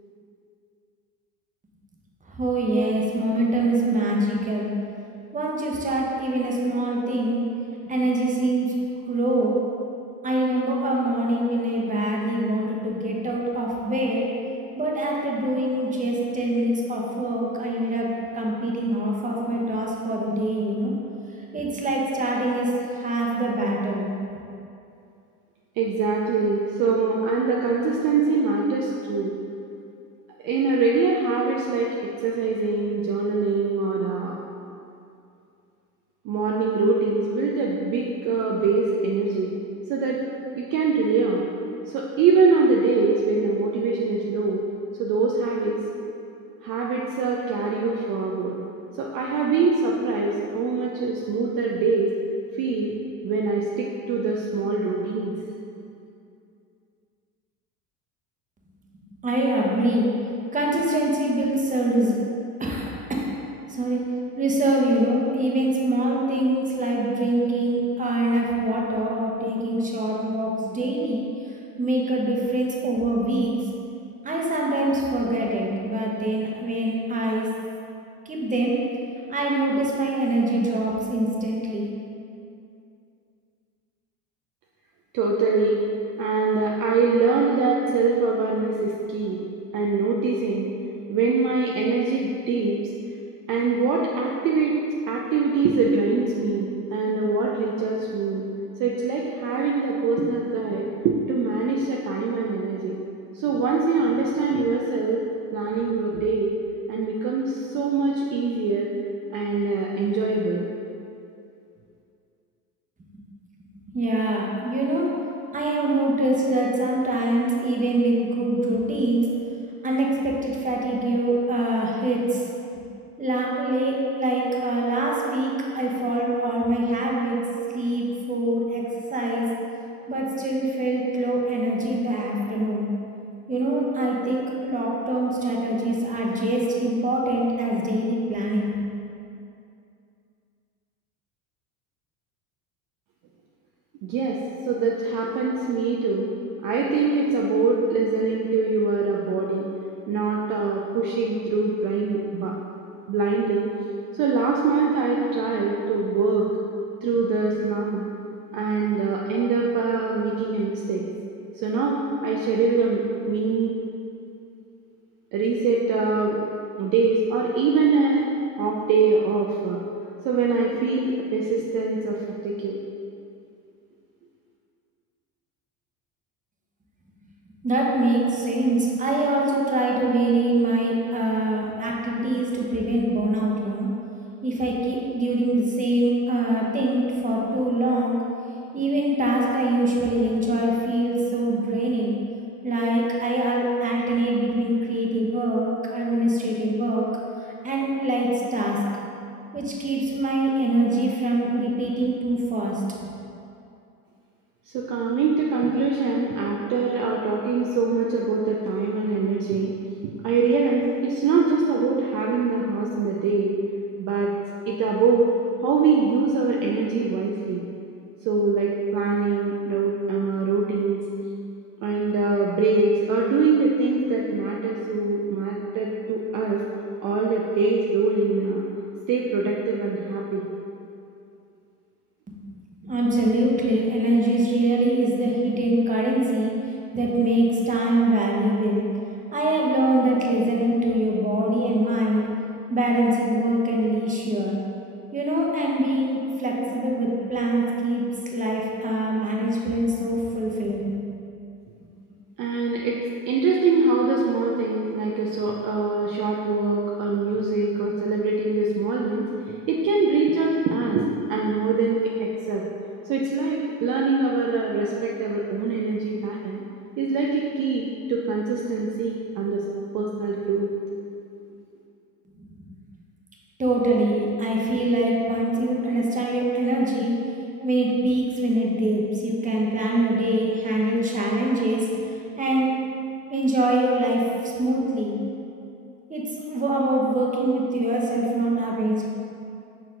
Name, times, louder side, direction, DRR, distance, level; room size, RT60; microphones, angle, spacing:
voice 1, 2.4-4.7 5.3-7.5 7.9-8.7 9.1-9.6 10.2-14.3 14.7-20.9 21.5-24.1 59.2-60.1 60.5-62.2 62.6-63.3 63.7-64.0 64.4-71.2 71.8-73.5 74.2-77.5 78.3-78.7 79.3-81.9 113.9-115.1 115.5-119.3 119.8-122.5 123.2-127.4 127.7-128.8 129.1-129.5 130.1-132.9 133.5-138.8 177.6-183.9 184.4-188.2 188.7-192.1 192.6-197.1 197.6-198.8 199.5-202.8 232.3-232.4 232.8-236.5 236.9-238.9 239.3-242.3 242.7-244.6 245.1-250.9 273.6-277.2 277.6-281.9 282.4-282.7 283.3-285.2 286.1-286.2 286.5-289.1, right 1 dB, 15° right, -2 dB, 1.1 m, -24 dB
voice 2, 25.8-29.4 30.4-34.4 36.2-39.6 39.9-40.2 40.5-41.5 41.9-44.6 45.0-45.8 46.6-48.6 49.0-52.1 52.5-52.9 53.2-55.4 85.1-85.8 86.2-89.4 89.7-90.7 91.1-92.8 93.5-94.8 95.1-98.5 98.8-102.9 103.3-105.2 105.5-106.5 106.9-108.9 109.3-110.6 144.0-144.4 144.7-146.3 146.6-149.7 150.1-152.5 153.1-153.7 154.1-156.5 157.0-158.1 158.5-161.0 161.6-163.8 165.3-166.4 166.8-168.3 168.6-169.8 170.2-172.8 204.7-209.7 210.0-213.6 214.0-214.3 214.7-215.3 215.6-217.6 218.2-221.0 221.8-226.6 227.0-228.7 229.1-230.4 252.4-253.0 253.3-262.6 263.1-266.6 267.0-269.6 269.9-270.7, right 4 dB, 45° right, -1 dB, 0.6 m, -23 dB
5.9 x 4.6 x 3.7 m, 2.6 s
hypercardioid pair, 70°, 46 cm